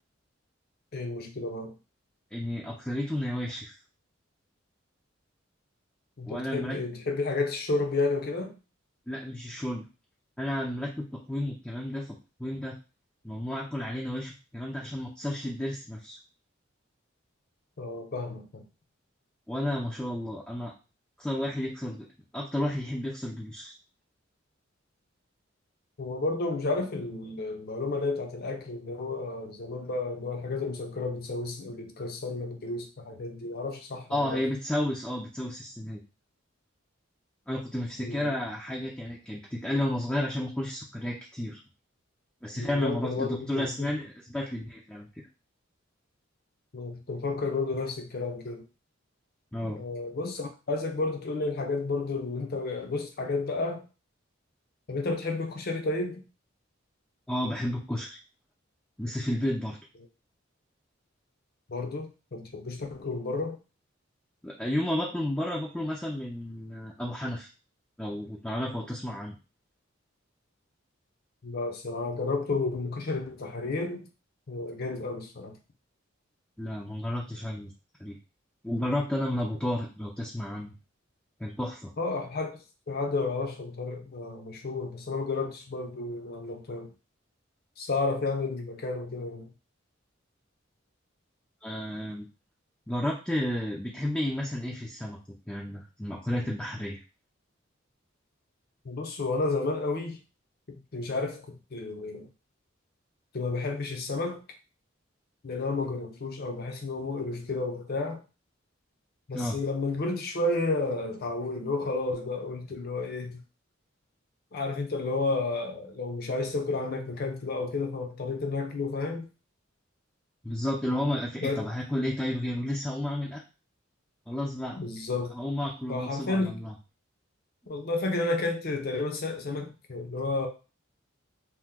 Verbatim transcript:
ايه المشكلة بقى؟ إن أكتريته نواشف. انت وأنا بتحب مركب. بتحبي حاجات الشرب يعني وكده؟ لا مش الشرب. أنا مركب تقويم والكلام ده، فالتقويم ده ممنوع آكل عليه نواشف والكلام ده عشان ما أكسرش الضرس نفسه. اه فاهمك. وأنا ما شاء الله أنا أكتر واحد يكسر، أكتر واحد يحب يكسر ضروس. هو برضه مش عارف ال- المعلومة اللي هي بتاعت الأكل، إن هو زمان بقى اللي هو الحاجات المسكرة بتسوس بتكسر لك الضروس والحاجات دي، معرفش صح ولا اه هي لأ. بتسوس، اه بتسوس السنان. انا كنت مم. مفتكرها حاجه كانت كانت بتتقال لي وانا صغير عشان ما اكلش سكريات كتير. بس فعلا لما بالظبط أنا رحت برضه كنت لدكتور اسنان مفكر. اثبت لي ان هي فعلا كده. أنا كنت مفكر برضه نفس الكلام كده. اه. آه، بص عايزك برضه تقول لي الحاجات برضه اللي أنت، بص حاجات بقى. طب أنت بتحب الكشري طيب؟ اه بحب الكشري بس في البيت برضه. برضه ما بتحبوش تاكله من بره؟ يوم ما باكله من بره باكله مثلا من ابو حنفي، لو تعرف او تسمع عنه. بس أنا جربته من كشري التحرير. آه، جامد أوي الصراحة. لا ما جربتش عنه تقريبا. وجربت انا من ابو طارق لو تسمع عنه، كان تحفه. اه حد في حد ما يعرفش عن طريق آه، مشهور، بس انا ما جربتش برضه عن لقطة. بس اعرف يعني المكان وكده. آه جربت. بتحبي مثلا ايه في السمك والكلام ده، المأكولات البحريه؟ بص هو انا زمان قوي كنت مش عارف، كنت كنت ما بحبش السمك لان انا ما جربتوش او بحس ان هو مقرف كده وبتاع. بس اه. لما كبرت شويه اتعودت، اللي هو خلاص بقى قلت اللي هو ايه، عارف انت اللي هو لو مش عايز تاكل عندك مكان بقى وكده فاضطريت اني اكله، فاهم. بالظبط، اللي هو ما في ايه، طب ب- هاكل ايه طيب غيره، لسه هقوم اعمل اكل. خلاص بقى بالظبط. هقوم اكل ونسيبه على فحرفيا الله. والله فاكر انا اكلت تقريبا س- سمك اللي هو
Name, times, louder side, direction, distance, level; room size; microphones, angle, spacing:
voice 1, 0.9-1.8 6.2-8.5 17.8-18.6 26.0-34.4 38.0-38.3 42.5-43.9 46.7-48.6 49.6-53.8 54.9-56.2 61.7-63.6 71.4-74.0 74.5-75.6 82.0-86.9 87.8-89.5 98.8-100.2 100.7-102.3 103.3-104.4 105.4-108.2 109.3-113.4 114.5-119.3 121.4-121.7 124.7-125.3 125.9-126.5 127.7-130.5, left 3 dB, 50° left, 0.6 m, -31 dB
voice 2, 2.3-3.7 6.2-6.8 9.1-9.8 10.4-12.8 13.2-16.2 19.5-20.7 21.2-22.1 22.3-23.7 34.1-36.0 37.5-41.6 42.4-45.1 49.5-49.8 57.3-58.2 59.0-59.8 64.4-67.5 68.0-69.4 76.6-77.7 78.0-78.2 78.6-80.8 81.4-81.9 91.6-92.3 92.9-97.0 109.3-109.6 120.4-123.4 124.3-124.8 125.3-126.7, left 1 dB, 5° left, 0.4 m, -32 dB
2.9 x 2.1 x 3.5 m
head